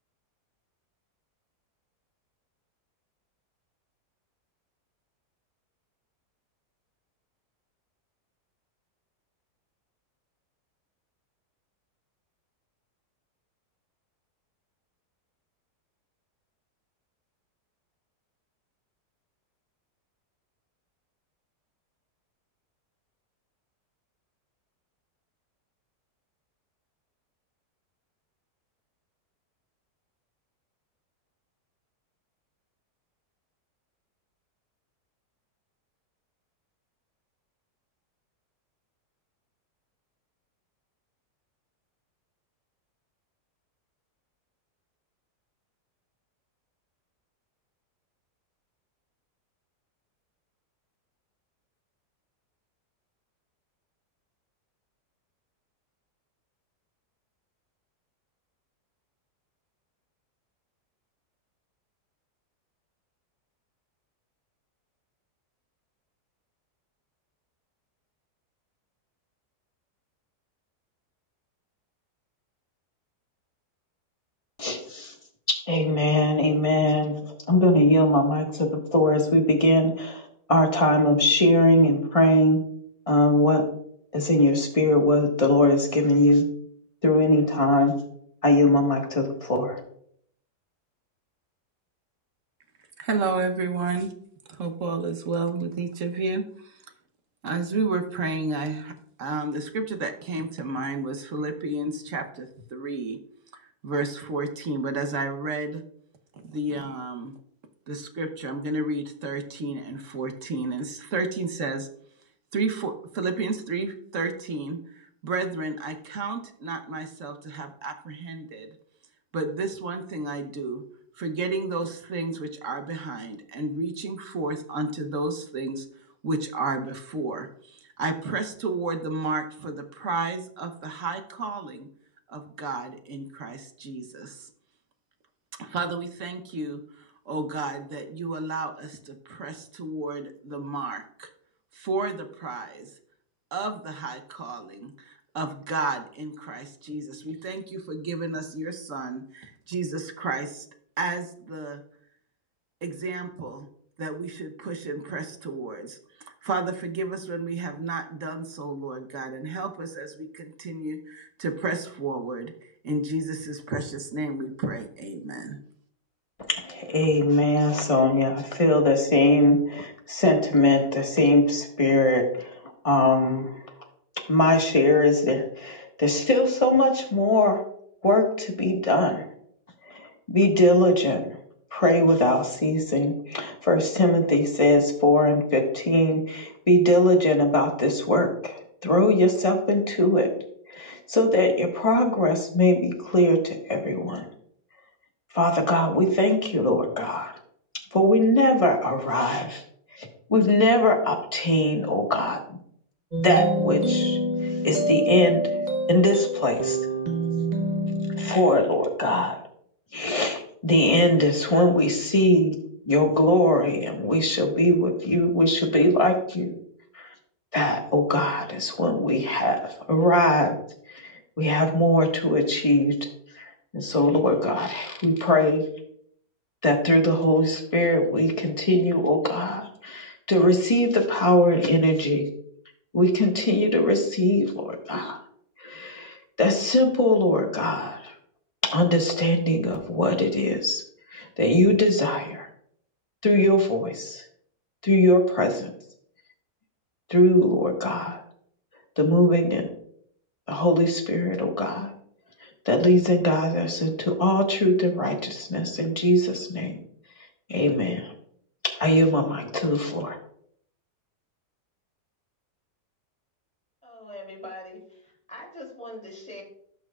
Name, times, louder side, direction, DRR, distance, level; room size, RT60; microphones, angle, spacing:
voice 1, 74.6-75.1 75.5-82.6 83.1-83.7 84.1-86.5 87.0-88.0 88.4-89.8 166.5-173.7 174.2-177.6 178.0-179.3 179.8-181.4 181.7-190.3 190.7-194.3 195.3-197.4 197.9-199.6 199.9-202.4 203.2-205.6 205.9-206.8 208.2-209.4 209.9-212.6 212.8-216.6 216.9-217.1 217.5-220.6 220.9-223.1 223.3-225.7 226.6-232.3 232.9-235.2 235.6-238.2 238.6-240.8 241.1-242.5 243.2-244.2 244.8-245.7 247.1-248.2 249.0-249.7 250.5-251.9 252.4-256.8 257.5-258.1 258.6-260.2, left 1 dB, 20° left, 1 dB, 1.5 m, -21 dB
voice 2, 93.0-94.1 94.5-96.8 97.4-98.9 99.2-103.2 103.5-105.8 106.3-107.3 107.9-111.9 112.5-118.8 119.3-120.8 121.2-131.9 132.3-134.5 135.6-141.3 141.7-142.9 143.5-150.7 151.0-151.8 152.8-153.7 154.0-165.6, right 3 dB, 55° right, 6 dB, 1.2 m, -31 dB
sound 1, 203.1-208.4, equal, 30° right, 0.9 m, -26 dB
voice 3, 263.8-266.4, left 1 dB, 5° left, -1 dB, 2.8 m, -42 dB
16.5 x 6.2 x 2.4 m, 0.64 s
omnidirectional pair, 1.8 m